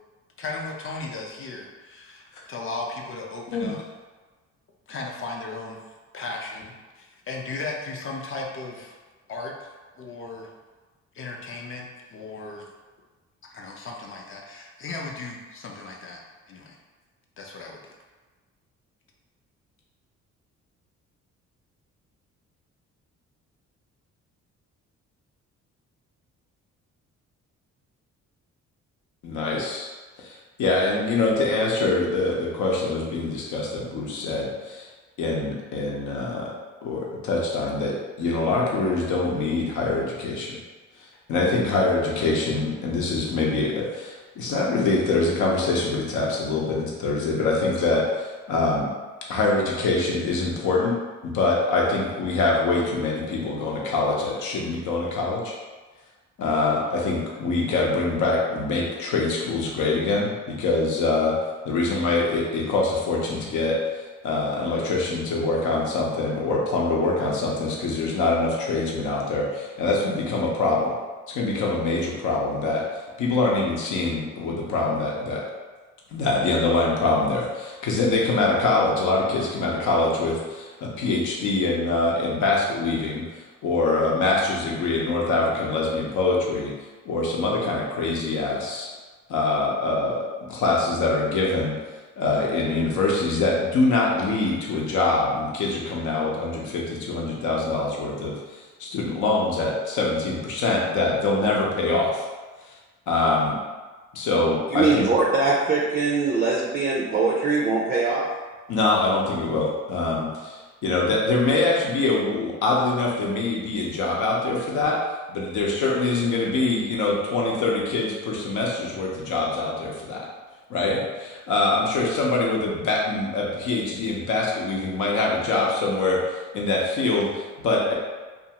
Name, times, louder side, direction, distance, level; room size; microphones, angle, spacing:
voice 1, 0.4-3.8 4.9-5.8 6.1-9.0 9.3-10.5 11.1-12.7 13.4-16.2 16.5-16.8 17.4-17.9, left 3 dB, 45° left, 0.5 m, -36 dB
voice 2, 29.2-29.9 30.2-34.9 35.2-36.5 36.8-40.6 41.0-48.9 49.3-51.0 51.2-55.6 56.4-61.4 61.6-71.0 71.3-75.4 76.1-86.7 87.1-88.9 89.3-90.2 90.5-91.8 92.2-102.2 103.1-103.6 104.1-105.1 108.7-115.0 115.3-120.3 120.7-127.9, left 3 dB, 80° left, 0.7 m, -24 dB
voice 3, 104.7-108.3, right 3 dB, 30° right, 0.4 m, -22 dB
2.5 x 2.3 x 2.8 m
cardioid pair, 90°, 30 cm